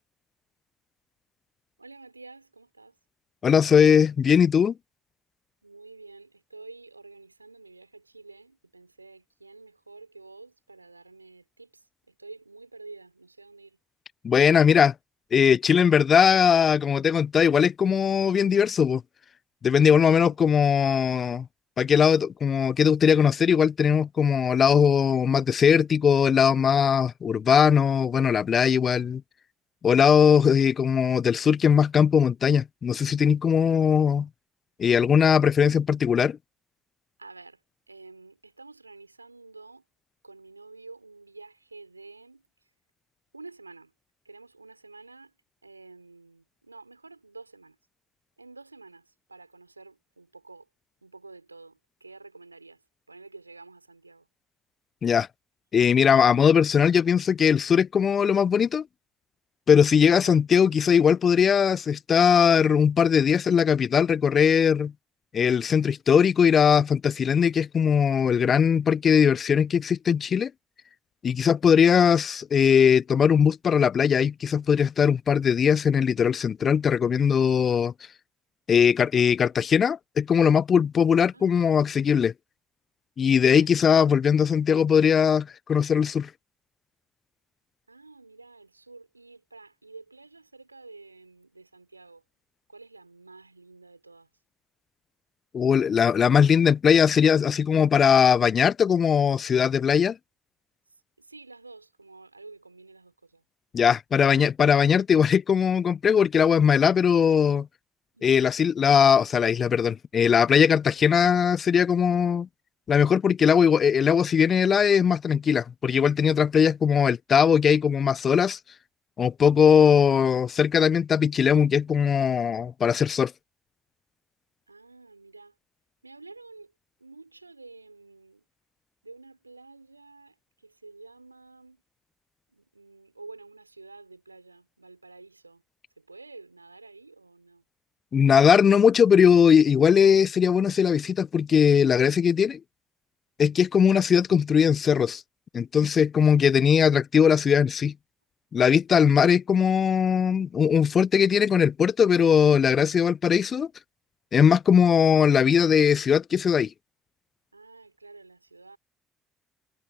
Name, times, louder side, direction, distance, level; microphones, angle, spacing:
voice 1, 1.8-3.0 5.6-13.8 37.2-37.6 37.9-39.8 40.2-42.7 43.3-43.9 44.2-45.4 45.6-47.8 48.4-50.7 51.0-54.3 60.3-60.5 81.3-81.6 83.4-83.7 87.9-92.2 92.7-94.3 100.9-103.4 108.1-108.5 119.5-119.9 124.7-125.6 126.0-126.7 127.0-128.4 129.0-131.8 132.5-135.6 136.0-137.6 146.2-146.6 157.5-158.8, right 3 dB, 90° right, 3.6 m, -49 dB
voice 2, 3.4-4.7 14.2-14.9 15.3-19.0 19.6-21.5 21.8-29.2 29.8-34.3 34.8-36.4 55.0-55.3 55.7-58.8 59.7-64.9 65.3-70.5 71.2-77.9 78.7-82.3 83.2-86.3 95.5-100.2 103.7-107.7 108.2-112.5 112.9-118.6 119.2-123.3 138.1-142.6 143.4-145.2 145.5-147.9 148.5-153.7 154.3-156.7, left 7 dB, 40° left, 0.8 m, -20 dB
figure-of-eight pair, 50°, 0 cm